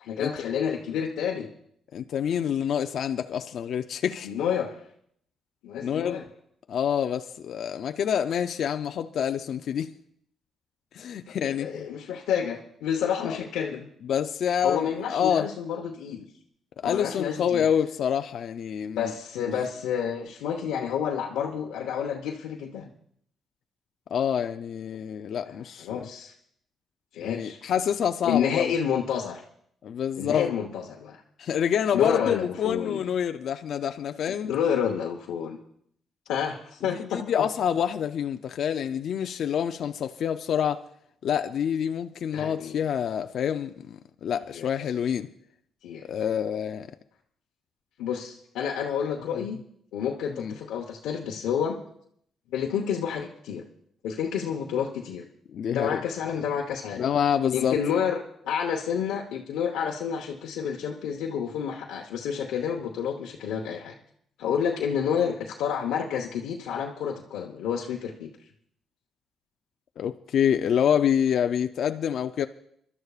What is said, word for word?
احنا كده انت اتخلينا للكبير التاني. انت مين اللي ناقص عندك اصلا غير تشيك؟ نوير. ناقص لي نوير. نوير. اه بس آه، ما كده ماشي يا عم، حط اليسون في دي. يعني مش محتاجه بصراحه، مش اه هتكلم. بس هو ما يعني يمنعش ان اه اليسون برضه تقيل. هو ما يمنعش ان اليسون اليسون قوي تقيل. قوي بصراحة يعني. بس بس شمايكل يعني هو اللي برضه ارجع اقول لك جه الفريق ده. اه يعني لا مش خلاص يعني فيهاش. حاسسها صعبة النهائي برضه. المنتظر. النهائي بالظبط. المنتظر بقى. رجعنا نوير برضه ولا بوفون بوفون؟ ونوير، ده احنا ده احنا فاهم. نوير ولا بوفون؟ ها. دي دي دي اصعب واحدة فيهم، تخيل يعني. دي مش اللي هو مش هنصفيها بسرعة، لا دي دي ممكن نقعد يعني فيها فاهم. لا شوية كتير حلوين. كتير. آه. بص انا انا هقول لك مم. رايي، وممكن مم. تتفق او تختلف، بس هو الاثنين كسبوا حاجات كتير. الاثنين كسبوا بطولات كتير. دي ده معاه حقيقة. كاس عالم، ده معاه كاس ده عالم. ما يمكن بالظبط. نوير اعلى سنه، يمكن نوير اعلى سنه عشان كسب الشامبيونز ليج وبوفون ما حققش. بس مش هكلمك بطولات، مش هكلمك اي حاجه. هقول لك ان نوير اخترع مركز جديد في عالم كره القدم، اللي هو سويبر كيبر. اوكي، اللي هو بي بيتقدم او كده.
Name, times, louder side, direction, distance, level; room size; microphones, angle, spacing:
voice 1, 0.0-1.5 4.2-4.8 5.6-6.2 11.3-13.9 14.6-16.2 16.8-17.7 18.9-22.9 25.5-26.3 27.1-27.6 28.2-29.4 30.2-31.2 31.9-33.0 34.3-35.6 36.3-37.2 42.3-42.8 44.5-44.6 45.8-46.0 48.0-49.6 49.9-51.8 52.5-53.6 54.0-55.2 55.7-57.1 57.5-58.2 58.4-63.9 64.4-68.3, left 8 dB, 90° left, 1.0 m, -29 dB
voice 2, 1.9-4.3 5.8-6.2 6.7-9.9 10.9-11.9 13.3-13.4 14.0-15.5 16.8-19.1 24.1-26.1 27.2-28.7 29.8-30.5 31.4-34.5 36.9-40.8 41.2-45.3 46.0-46.9 49.3-49.5 50.4-50.5 55.5-56.0 57.0-57.8 70.0-72.5, left 8 dB, 65° left, 0.5 m, -27 dB
25.5 x 12.0 x 2.4 m
cardioid pair, 90°, 0 cm